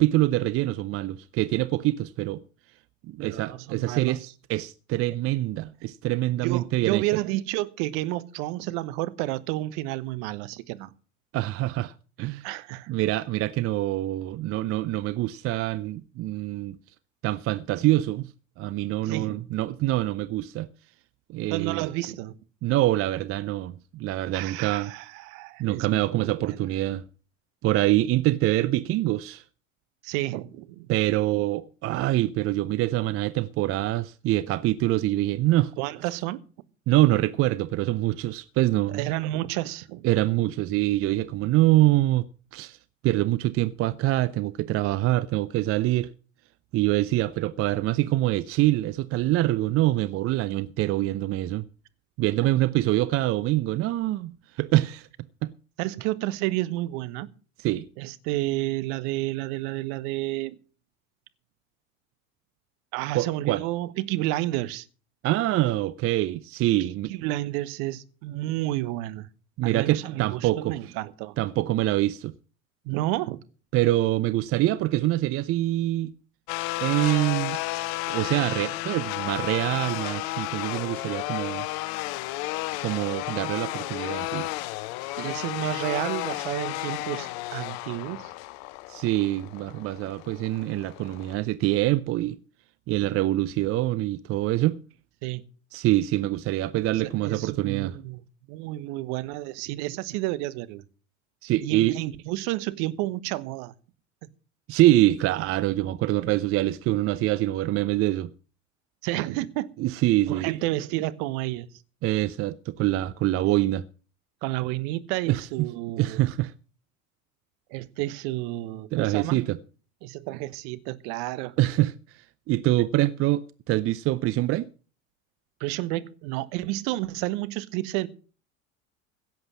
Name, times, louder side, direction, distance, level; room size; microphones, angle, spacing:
voice 1, 0.0-2.4 3.1-7.0 11.3-12.5 12.9-16.8 17.2-18.3 18.6-20.7 21.3-21.9 22.6-24.9 25.6-27.0 27.6-29.4 30.9-35.7 36.9-39.1 40.0-42.3 42.5-42.8 43.0-46.1 46.7-51.7 52.2-55.1 55.4-55.5 57.6-57.9 63.1-63.6 65.2-67.1 69.6-70.8 71.4-72.3 73.7-76.1 76.8-77.6 78.1-81.7 82.8-84.5 88.9-92.4 92.9-94.8 95.7-98.0 101.4-102.0 104.7-108.3 109.8-110.5 112.0-113.9 115.3-115.7 116.0-116.5 118.9-119.6 121.6-124.7, right 16 dB, 35° right, 0.5 m, -25 dB
voice 2, 3.2-4.2 6.4-10.9 12.4-12.9 19.0-19.4 21.5-22.3 24.3-26.6 30.0-30.9 35.8-36.4 38.9-40.0 55.8-57.3 58.0-60.6 62.9-64.9 66.8-69.3 69.6-71.3 72.8-73.4 85.2-88.3 95.2-95.4 96.9-98.2 98.5-100.8 101.6-103.7 109.0-109.7 110.3-111.7 114.4-116.2 117.7-119.4 120.0-121.5 125.6-128.1, right 17 dB, 55° right, 1.2 m, -30 dB
sound 1, 76.5-91.3, left 19 dB, 55° left, 0.8 m, -33 dB
16.5 x 7.9 x 6.1 m
hypercardioid pair, 80°, 40 cm